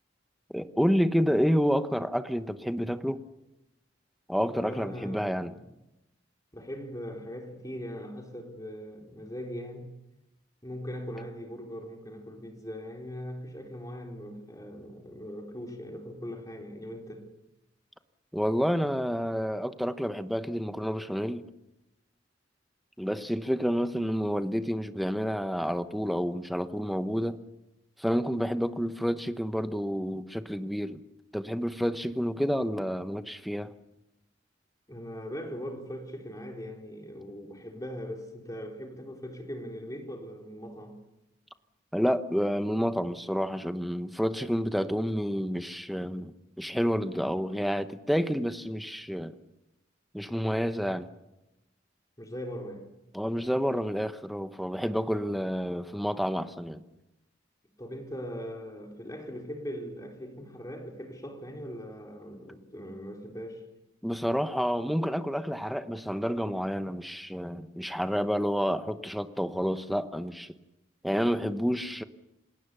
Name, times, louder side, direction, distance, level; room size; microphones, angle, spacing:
voice 1, 0.5-3.2 4.3-5.5 18.3-21.4 23.0-27.4 28.0-31.0 31.3-33.7 41.9-49.3 50.1-51.1 53.1-56.8 64.0-70.6 71.0-72.0, equal, ahead, 0.9 m, -29 dB
voice 2, 4.5-5.7 6.5-9.9 10.6-17.3 34.9-41.0 52.2-52.9 57.8-63.6, equal, 20° left, 4.0 m, -40 dB
28.0 x 19.5 x 6.9 m
head